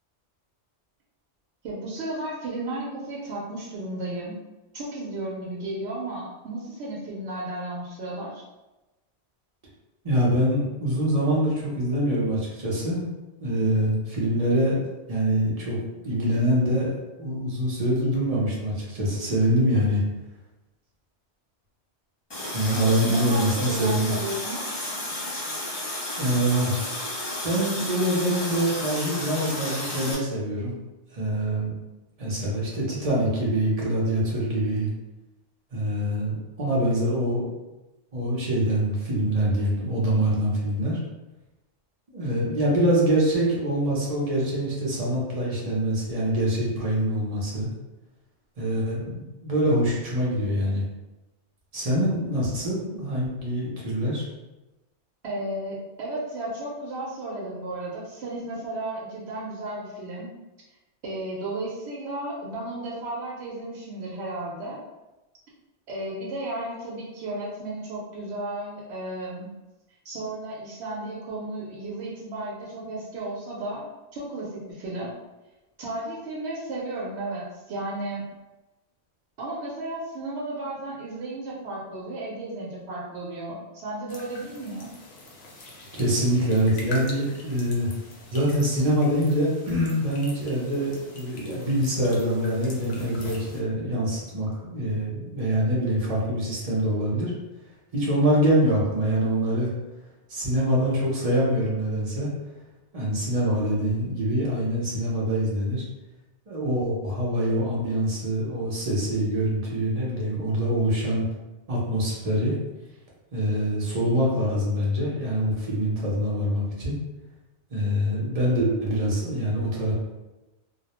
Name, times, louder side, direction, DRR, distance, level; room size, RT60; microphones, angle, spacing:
voice 1, 1.6-4.4 4.7-8.4 23.0-24.6 55.2-60.3 61.0-64.8 65.9-69.5 70.0-73.9 74.1-75.1 75.8-78.2 79.4-84.9, right 2 dB, 70° right, -6 dB, 0.8 m, -34 dB
voice 2, 10.0-13.0 13.4-14.8 15.1-15.8 16.0-20.0 22.5-24.1 26.2-26.8 27.4-30.8 31.1-31.7 32.2-34.9 35.7-37.5 38.1-41.0 42.1-47.7 48.6-50.8 51.7-54.2 86.0-87.9 88.3-97.3 97.9-99.7 100.3-102.3 102.9-105.8 106.5-111.2 111.7-112.5 113.3-117.0 117.7-119.9, equal, 40° right, -5 dB, 0.6 m, -24 dB
Water tap faucet, 22.3-30.1, left 1 dB, 35° left, 0.4 m, -32 dB
sound 1, 84.1-93.6, left 1 dB, 65° left, 0.8 m, -43 dB
2.2 x 2.0 x 2.9 m, 1.0 s
omnidirectional pair, 1.2 m